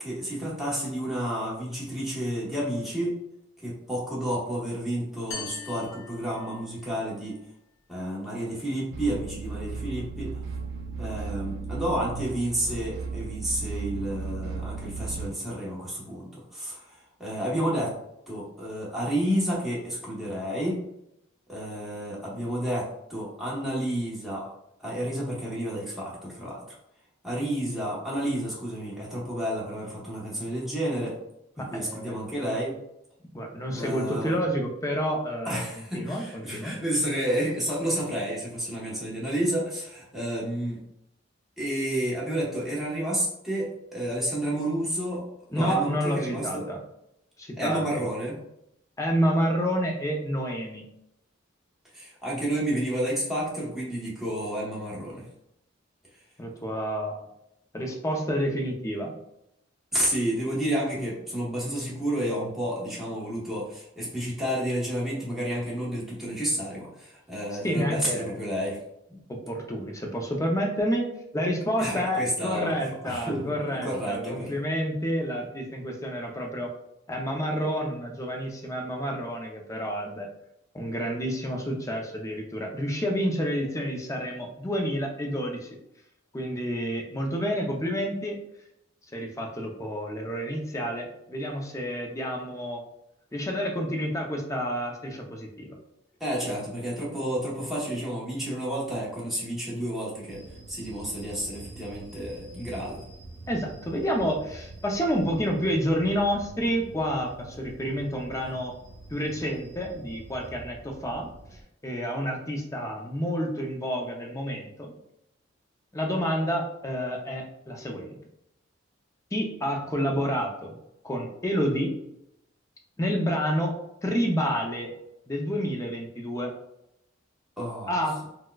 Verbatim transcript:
che si trattasse di una vincitrice di Amici, che poco dopo aver vinto lo storico programma musicale di eh, Maria De Filippi, Amici di Maria De Filippi, eh, andò avanti e vinse, e vinse il, anche il Festival di Sanremo a questo punto. Eh, abbiamo detto eh, Arisa, che escluderei, eh, abbiamo detto Annalisa, Arisa perché veniva da X Factor tra l'altro. Arisa, Annalisa, scusami, è troppo bella per aver fatto una canzone del genere, ma escludiamo anche lei. Guarda, non seguo uh, il tuo filologico, però uh, continua, continua. Che, lo saprei se fosse una canzone di Annalisa. Um, e abbiamo detto, erano rimaste uh, Alessandra Moruso. No, non l'ho citata. Emma Marrone. Emma Marrone e Noemi. Anche Noemi veniva da X Factor, quindi dico Emma Marrone. La tua risposta definitiva? Sì, devo dire anche che sono abbastanza sicuro e ho un po', diciamo, voluto esplicitare dei ragionamenti magari anche non del tutto necessari, ma eh, sì, dovrebbe essere proprio lei. Opportuni, se posso permettermi. La risposta è corretta, corretta. corretta. Complimenti, l'artista in questione era proprio Emma Marrone, una giovanissima Emma Marrone che però ebbe un grandissimo successo, addirittura riuscì a vincere l'edizione di Sanremo duemiladodici. Quindi molto bene, complimenti, sei rifatto dopo l'errore iniziale. Vediamo se diamo, riesci a dare continuità a questa striscia positiva. Eh certo, perché è troppo, troppo facile, diciamo, vincere una volta è quando si vince due volte che si dimostra di essere effettivamente in grado. Esatto, vediamo, passiamo un pochino più ai giorni nostri. Qua faccio riferimento a un brano più recente, di qualche annetto fa, e a un artista molto in voga nel momento. La domanda eh, è la seguente. Chi ha collaborato con Elodie nel brano Tribale del duemilaventidue? Oh. A.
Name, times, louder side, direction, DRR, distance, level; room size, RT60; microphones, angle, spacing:
voice 1, 0.0-3.2 3.6-7.4 7.9-10.3 11.0-17.9 18.3-20.8 21.5-24.5 24.8-26.7 27.2-31.2 31.6-32.8 33.7-34.4 35.4-40.8 41.6-45.2 45.5-46.7 47.6-48.4 51.9-55.3 59.9-68.8 69.1-69.2 71.8-74.6 96.2-100.4 100.7-103.0 127.6-128.0, right 1 dB, ahead, -6 dB, 1.0 m, -30 dB
sound 1, 5.3-7.0, left 4 dB, 80° left, 0.8 m, -41 dB
sound 2, 8.9-15.3, right 4 dB, 60° right, 0.4 m, -35 dB
voice 2, 31.6-32.2 33.3-36.8 45.5-46.8 47.4-48.1 49.0-50.8 56.4-57.2 57.7-59.1 67.6-68.4 69.3-76.7 77.1-80.3 80.7-85.7 86.3-88.4 89.1-92.8 93.3-95.8 103.5-108.7 109.1-111.3 111.8-115.0 115.9-118.1 119.3-120.8 121.0-121.9 123.0-124.9 125.3-126.5 127.9-128.2, equal, 15° left, 1 dB, 0.5 m, -29 dB
sound 3, 100.3-111.6, right 2 dB, 85° right, 0.8 m, -46 dB
4.3 x 2.2 x 2.3 m, 0.80 s
head